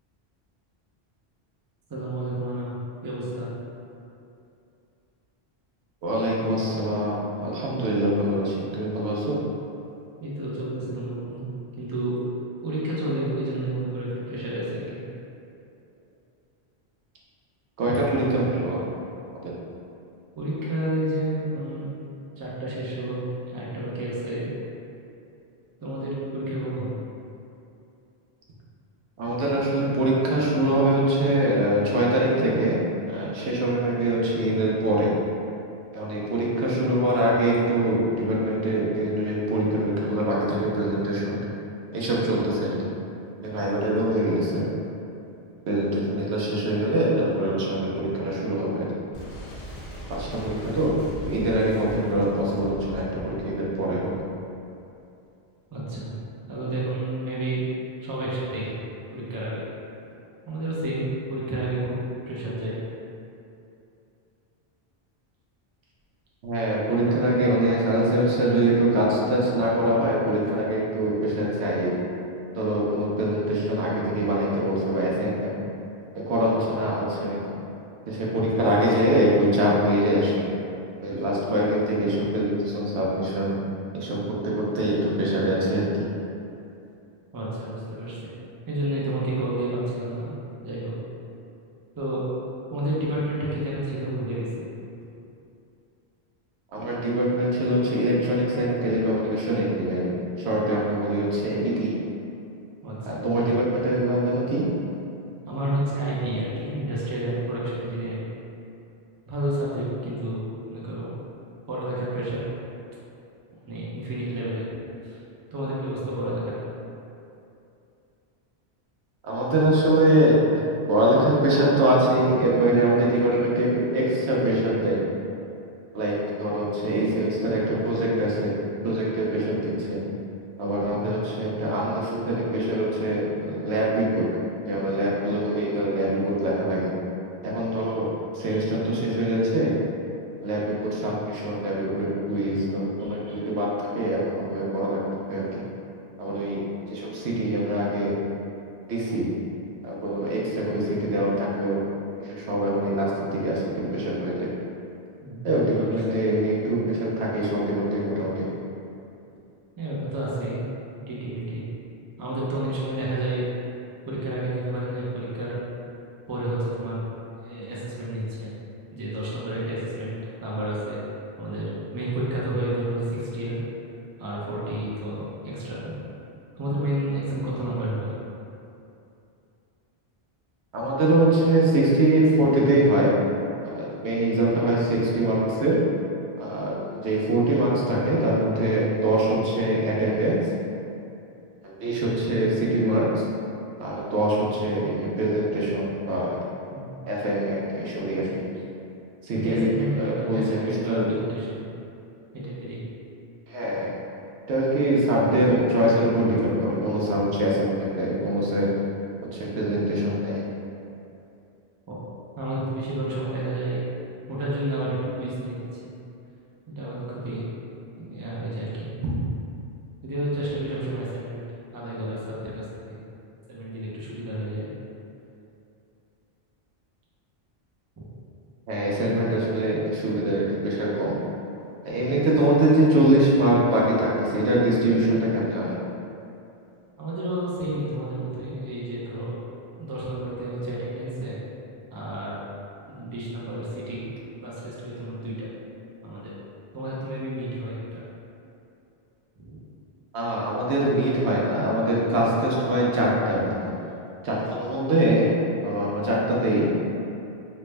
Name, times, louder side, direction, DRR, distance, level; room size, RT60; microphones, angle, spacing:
voice 1, 1.9-2.7 3.0-3.5 10.2-11.5 11.8-12.2 12.6-15.0 20.4-21.9 22.4-23.2 23.5-24.5 25.8-26.9 50.3-50.4 55.7-56.1 56.5-57.6 58.0-58.8 59.1-59.6 60.5-62.0 62.2-62.8 87.3-88.3 88.7-90.3 90.6-90.9 92.0-92.2 92.7-94.6 102.8-103.6 105.5-108.2 109.3-111.1 111.7-112.5 113.7-115.2 115.5-116.7 130.9-131.3 138.7-138.9 155.2-155.5 155.8-156.0 159.8-160.6 161.1-161.7 162.2-163.4 164.1-165.6 166.3-167.0 167.4-168.5 168.9-170.1 170.4-171.0 171.4-173.6 174.2-175.9 176.5-178.1 196.7-197.0 198.1-198.3 199.3-201.6 202.3-202.8 211.9-212.0 212.4-213.8 214.3-215.9 216.8-217.4 218.0-218.9 220.0-221.4 221.7-223.0 223.5-224.7 237.0-239.4 239.8-241.4 241.9-242.4 242.9-244.1 244.4-245.5 246.0-246.3 246.7-248.0 249.4-249.6, right 1 dB, 30° right, -7 dB, 0.4 m, -30 dB
voice 2, 6.0-9.4 17.8-18.8 19.4-19.5 29.2-32.8 33.1-35.1 35.9-41.4 41.9-42.9 43.4-44.7 45.7-48.9 50.1-51.0 51.2-54.2 66.4-71.9 72.5-75.6 76.1-77.4 78.1-80.5 81.0-83.5 83.9-84.2 84.4-85.9 96.7-100.1 100.4-102.0 103.1-104.7 119.2-120.6 120.9-125.0 125.9-128.5 128.8-130.0 130.6-134.3 134.7-136.9 137.4-138.1 138.3-139.7 140.4-145.0 145.3-145.6 146.2-146.6 146.9-148.1 148.9-149.3 149.8-151.8 152.2-154.5 155.4-158.5 180.7-183.1 183.6-185.8 186.4-186.8 187.0-190.4 191.6-193.2 193.8-196.4 197.1-198.5 199.2-199.7 200.0-201.1 203.5-203.9 204.5-208.7 209.3-210.4 228.7-231.2 231.8-235.8 250.1-253.5 254.2-255.3 255.6-256.7, right 1 dB, 85° right, -4 dB, 0.9 m, -23 dB
Boom, 49.1-54.7, right 1 dB, 60° left, 0.7 m, -40 dB
3.2 x 2.0 x 3.2 m, 2.7 s
omnidirectional pair, 1.1 m